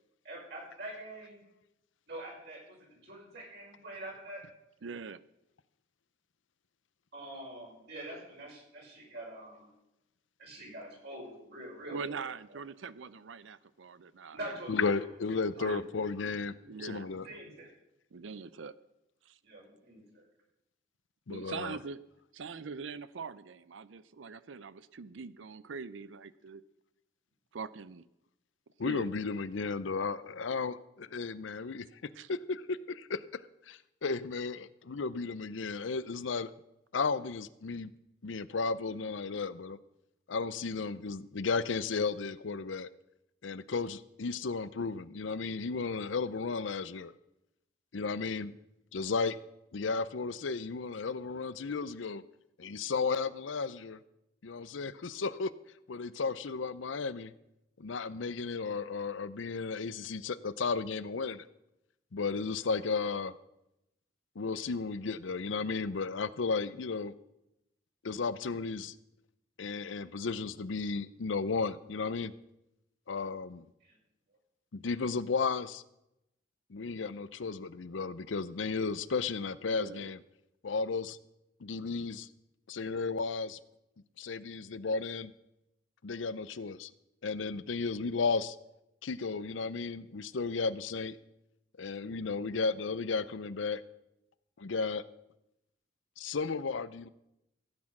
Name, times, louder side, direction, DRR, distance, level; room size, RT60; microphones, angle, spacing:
voice 1, 0.2-1.4 2.1-4.4 7.1-9.7 10.4-12.3 14.3-15.0 15.3-15.7 16.6-16.8 17.1-17.7 19.4-20.2 73.8-73.9, right 1 dB, 60° right, -3 dB, 6.1 m, -45 dB
voice 2, 4.8-5.2 11.9-14.5 15.6-15.9 16.2-16.3 16.7-17.1 18.1-18.7 19.3-19.4 21.3-22.0 22.3-26.6 27.5-28.1 28.8-29.1 32.2-32.3 79.8-80.1, right 5 dB, 75° right, 16 dB, 0.5 m, -42 dB
voice 3, 14.7-17.3 21.3-21.8 28.8-31.9 32.3-33.4 33.7-36.5 36.9-37.9 38.2-39.8 40.3-42.9 43.4-47.1 47.9-48.6 48.9-49.4 49.7-52.2 52.6-54.0 54.4-55.5 55.9-57.3 57.8-61.4 62.1-63.4 64.4-67.1 68.0-68.9 69.6-72.3 73.1-73.6 74.7-75.8 76.7-80.2 80.6-81.2 81.6-82.3 82.7-83.6 84.2-85.3 86.0-86.9 87.2-88.6 89.0-91.2 91.8-93.8 94.6-95.0 96.2-97.1, left 4 dB, 80° left, 15 dB, 0.6 m, -34 dB
16.0 x 8.7 x 6.0 m, 0.86 s
head